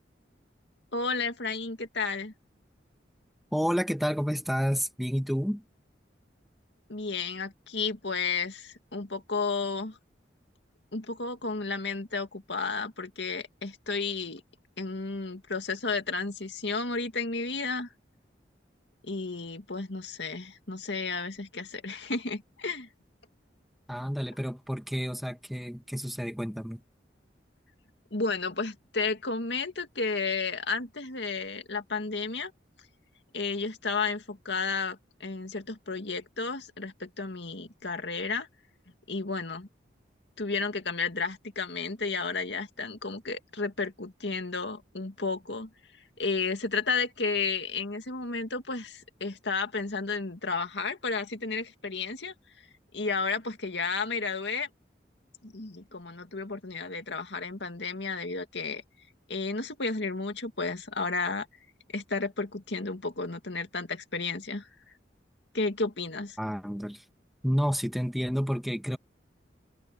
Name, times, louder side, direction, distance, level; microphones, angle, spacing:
voice 1, 0.9-2.3 6.9-10.0 10.9-14.4 14.8-17.9 19.0-22.9 28.1-32.5 33.3-38.5 39.1-39.7 40.4-45.7 46.2-52.3 52.9-54.7 55.4-58.8 59.3-61.5 61.9-64.7 65.5-66.4, left 4 dB, 75° left, 2.2 m, -32 dB
voice 2, 3.5-5.6 23.9-26.8 66.4-67.0 67.4-69.0, equal, ahead, 1.4 m, -30 dB
head